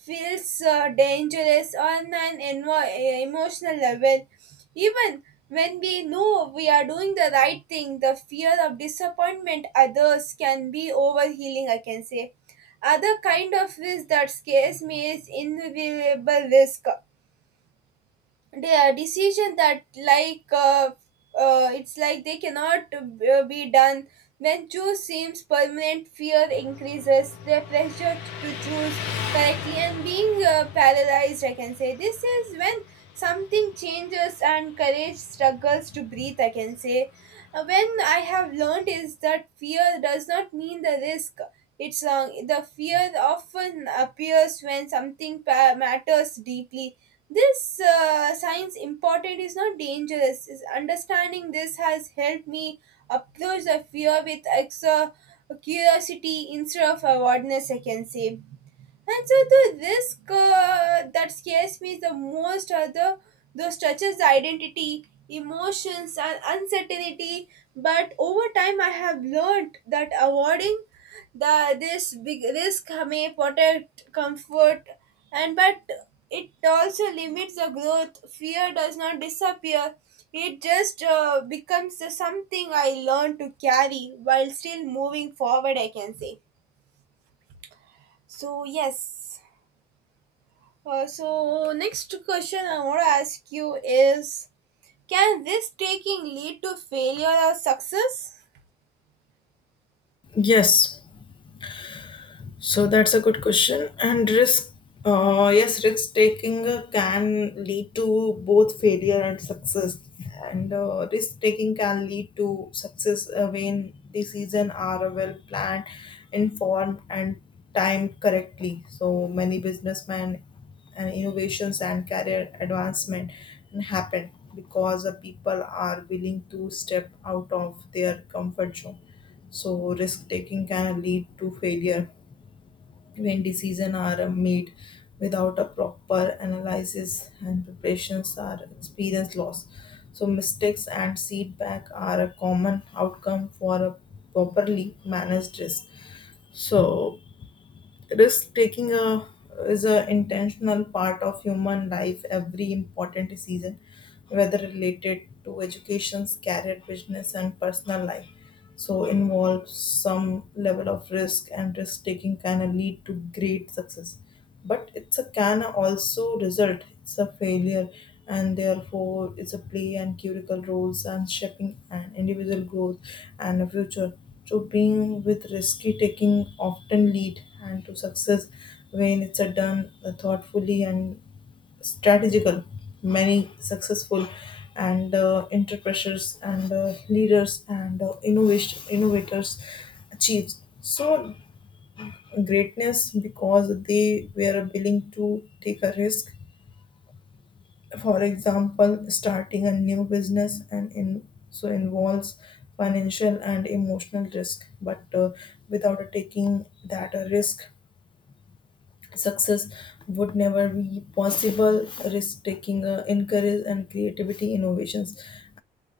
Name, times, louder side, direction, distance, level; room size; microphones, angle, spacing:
voice 1, 0.1-4.2 4.8-5.2 5.5-12.3 12.8-17.0 18.5-20.9 21.3-24.0 24.4-29.0 29.3-32.8 33.2-41.5 41.8-46.9 47.3-52.7 53.1-55.1 55.6-58.4 59.1-63.2 63.5-65.0 65.3-67.4 67.8-73.8 74.1-74.8 75.3-76.0 76.3-78.1 78.4-79.9 80.3-86.4 88.3-88.9 90.9-94.4 95.1-98.3, right 7 dB, 85° right, 0.8 m, -23 dB
Motorcycle, 26.5-39.1, left 8 dB, 85° left, 0.7 m, -38 dB
voice 2, 100.3-101.2 101.6-104.7 105.0-117.4 117.7-120.4 120.9-129.0 129.5-132.1 133.1-144.0 144.3-147.2 148.1-158.3 158.8-164.2 164.6-174.2 174.5-181.2 181.8-191.4 192.0-196.3 197.9-201.2 201.5-207.7 209.1-215.6, left 5 dB, 30° left, 0.5 m, -25 dB
3.3 x 2.5 x 2.3 m
cardioid pair, 110°, 17 cm